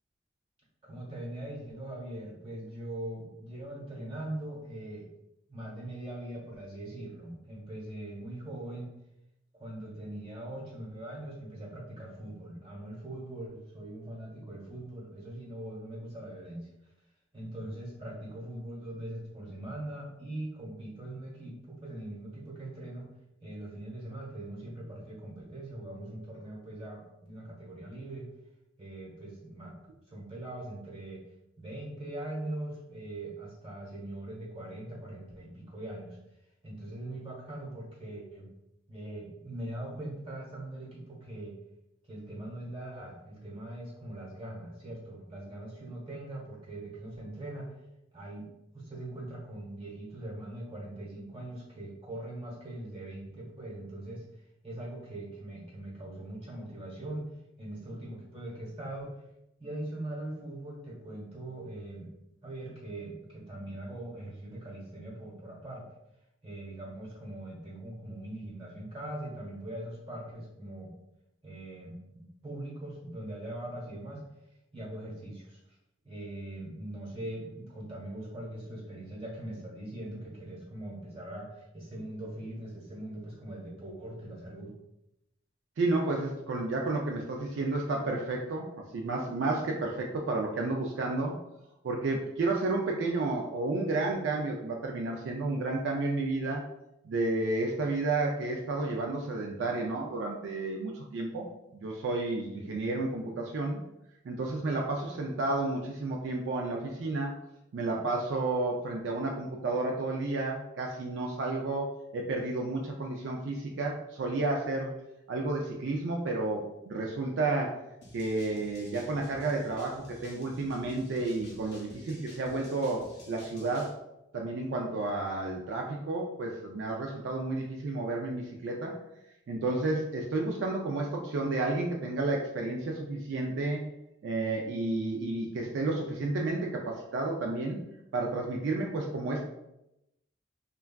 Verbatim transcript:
Como te venía diciendo Javier, pues yo llevo entrenando eh, más de media vida, por así decirlo. Empecé muy joven, cuando tenía ocho, o nueve años, empecé a practicar fútbol. Amo el fútbol, soy un fanático del fútbol, eso sí, no, no me gusta la violencia. Entonces practico fútbol dos veces por semana y compito en un equipo, pues en el mismo equipo que entreno. Eh, los fines de semana tenemos siempre partido de competencia, jugamos un torneo pues ya de una categoría libre. Eh, pues ma- son pelados entre veinte años eh, hasta señores de cuarenta, cuarenta y pico de años. Entonces es muy bacano porque eh, me he dado cuenta estando en el equipo que que el tema no es la edad, el tema es como las ganas, ¿cierto? Las ganas que uno tenga, porque desde que uno se entrena, ahí usted se encuentra con viejitos, hermano de cuarenta y cinco años que corren más que el de veinte, pues entonces es algo que, que me, que me causó mucha motivación en este último equipo en el que he estado. Y adicional al fútbol, te cuento, eh, Javier, que, que también hago ejercicios de calistenia por, por aparte. Eh, digamos, como tengo como un mini gimnasio en casa y también voy a esos parques como eh, públicos donde haya barras y demás y hago ejercicios. Eh, no sé, contame vos cuál es tu experiencia ya que me estás diciendo que querés como empezar a este mundo fitness, este mundo pues como el deporte, la salud. Sí, no, pues es con- ya con lo que me estás diciendo está perfecto, así más, más que perfecto para lo que ando buscando, porque quiero hacer un pequeño o un gran cambio, va a terminar siendo un gran cambio en mi vida, de esta vida que he estado llevando sedentaria, ¿no? Durante mucho tiempo. Yo soy Sí. ingeniero en computación, entonces me la paso sentado muchísimo tiempo en la oficina, me la paso frente a una computadora todo el día, casi no salgo, he perdido mucha condición física, solía hacer algo de ciclismo, pero resulta que ya con la carga de trabajo que tengo últimamente y con lo difícil que se ha vuelto la ciudad, también en cuanto al tráfico, pues me ha resultado muy difícil moverme en bicicleta. Entonces, estoy buscando como esta opción de alguien que tenga la experiencia suficiente eh, y, y que esté lo suficientemente capacitado también para transmitirme pues como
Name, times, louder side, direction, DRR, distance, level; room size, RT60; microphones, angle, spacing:
voice 1, 0.8-5.1 5.5-8.9 9.6-16.7 17.3-23.1 23.4-28.3 28.8-29.8 30.1-31.2 31.6-36.2 36.6-38.5 38.9-41.6 42.1-47.7 48.1-48.5 48.7-54.2 54.6-57.3 57.6-59.2 59.6-62.1 62.4-65.9 66.4-70.9 71.4-74.2 74.7-75.6 76.0-84.7 102.5-102.7, right 1 dB, 30° right, -4 dB, 1.0 m, -41 dB
voice 2, 85.8-88.7 88.9-91.3 91.8-96.6 97.0-101.5 101.7-103.8 104.2-107.3 107.7-111.9 112.1-114.9 115.3-117.8 118.1-123.9 124.3-128.9 129.5-133.9 134.2-137.8 138.1-139.4, right 2 dB, 75° right, 0 dB, 0.3 m, -31 dB
sound 1, 118.0-123.9, left 1 dB, 65° left, 0.6 m, -51 dB
3.3 x 2.3 x 2.2 m, 0.86 s
head